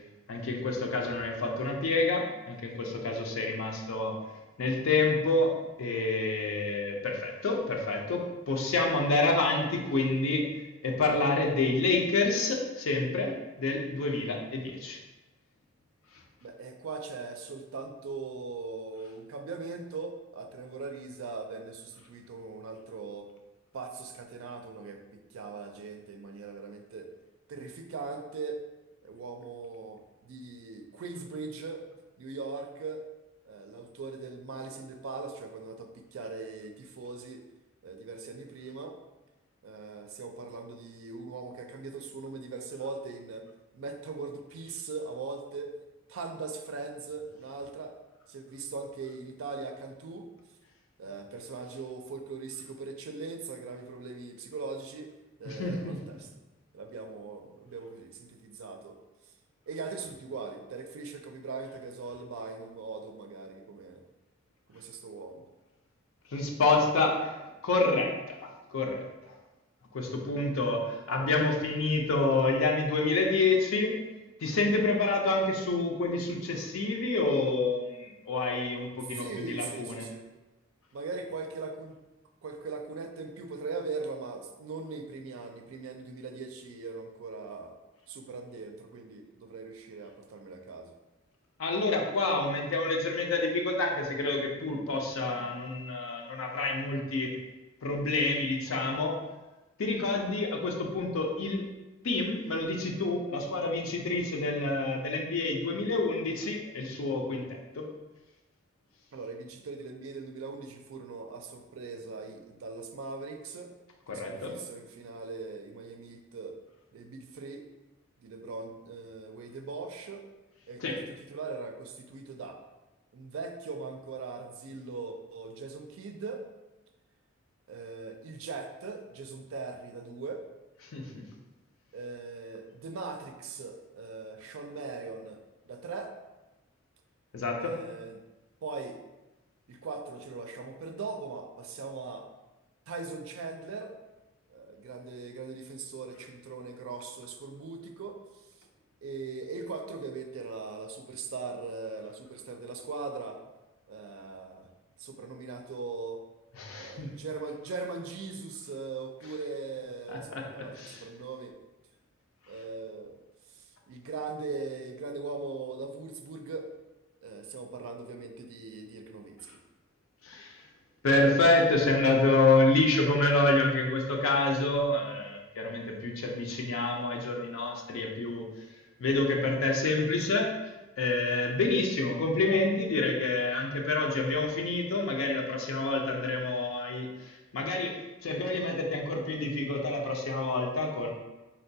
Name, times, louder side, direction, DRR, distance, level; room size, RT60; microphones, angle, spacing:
voice 1, 0.3-4.2 4.6-10.4 10.8-15.0 55.4-56.0 66.3-67.4 67.6-69.1 69.9-74.0 74.4-80.1 91.6-97.3 97.8-99.2 99.8-101.6 102.0-107.9 114.1-114.5 120.8-121.0 130.9-131.2 137.3-137.8 156.6-157.1 160.1-160.4 160.8-161.0 170.2-170.5 171.0-178.5 179.0-180.5 181.0-187.9 188.2-191.1, left 3 dB, 85° left, 1 dB, 0.5 m, -28 dB
voice 2, 16.4-23.3 23.7-27.1 27.5-28.6 29.0-31.9 32.2-33.0 33.4-37.4 37.8-39.0 39.6-43.4 43.7-45.7 46.1-47.9 48.3-50.3 51.0-55.1 55.4-56.3 56.7-59.0 59.7-64.0 64.7-65.4 79.1-80.3 80.9-82.0 82.4-87.7 88.1-90.9 109.1-113.7 114.1-116.5 116.9-117.7 118.2-120.2 120.7-122.6 123.1-126.4 127.7-130.4 131.9-135.4 135.7-136.1 137.6-138.2 138.6-139.0 139.7-142.3 142.9-143.9 144.5-148.2 149.0-153.4 153.9-154.7 155.0-156.2 156.7-161.5 162.5-163.2 163.5-166.7 167.2-169.6, right 4 dB, 85° right, 5 dB, 0.4 m, -40 dB
4.1 x 2.2 x 2.7 m, 1.1 s
head